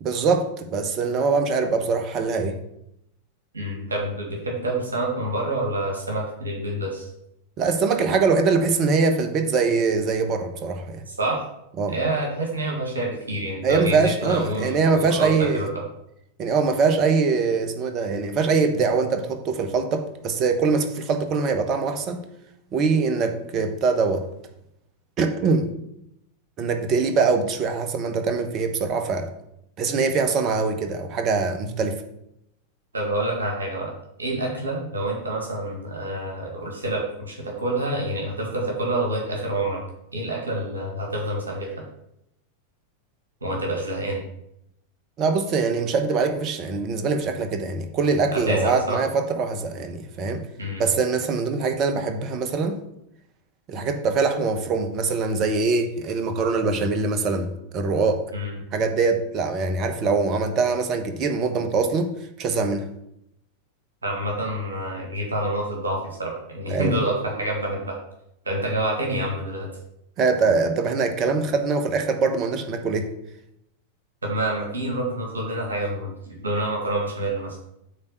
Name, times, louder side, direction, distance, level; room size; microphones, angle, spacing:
voice 1, 0.0-2.6 7.6-11.0 11.8-11.9 13.6-15.7 16.4-22.2 22.7-24.3 25.2-25.7 26.6-29.3 29.8-32.0 45.2-50.4 50.8-52.8 53.7-58.2 58.7-62.9 66.7-66.9 70.2-73.1, right 4 dB, 35° right, 1.2 m, -23 dB
voice 2, 3.5-7.1 11.1-11.4 11.9-15.7 32.9-33.9 34.2-39.8 40.1-41.8 43.4-44.2 48.3-49.0 50.6-50.8 58.3-58.6 64.0-68.0 68.5-69.7 74.2-77.6, right 1 dB, 75° right, 2.0 m, -27 dB
8.6 x 3.6 x 6.7 m
figure-of-eight pair, 90°, 0 cm